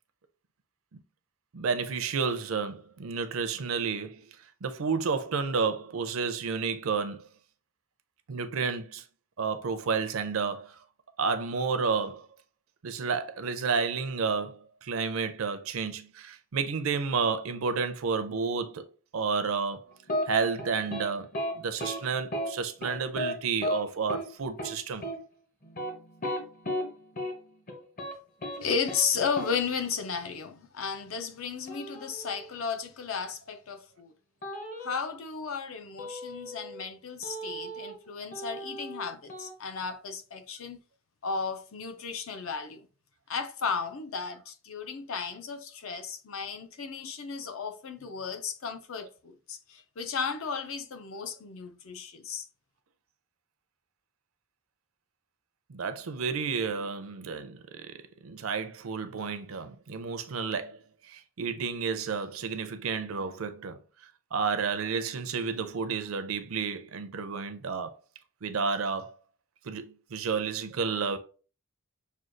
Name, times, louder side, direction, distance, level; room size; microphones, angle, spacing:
voice 1, 1.5-4.3 4.6-7.3 8.3-9.0 9.4-10.8 11.2-12.3 12.8-18.9 19.1-19.9 20.3-25.1 55.7-63.8 64.3-67.9 68.4-69.1 69.6-71.2, right 5 dB, 70° right, 0.5 m, -31 dB
sound 1, 20.1-20.2 20.6-21.1 21.3-21.5 21.8-22.0 22.3-22.5 22.8-23.3 23.6-23.8 24.1-24.2 24.6-24.7 25.0-25.2 25.6-26.8 27.2-27.3 27.7-28.1 28.4-28.6 28.9-29.0 29.4-29.5 31.7-32.5 34.4-35.1 36.0-36.8 37.2-38.0 38.3-39.5, equal, 40° left, 0.8 m, -35 dB
voice 2, 28.6-34.1 34.8-40.8 41.2-42.9 43.3-52.5, left 5 dB, 65° left, 0.5 m, -34 dB
6.1 x 2.3 x 2.5 m
head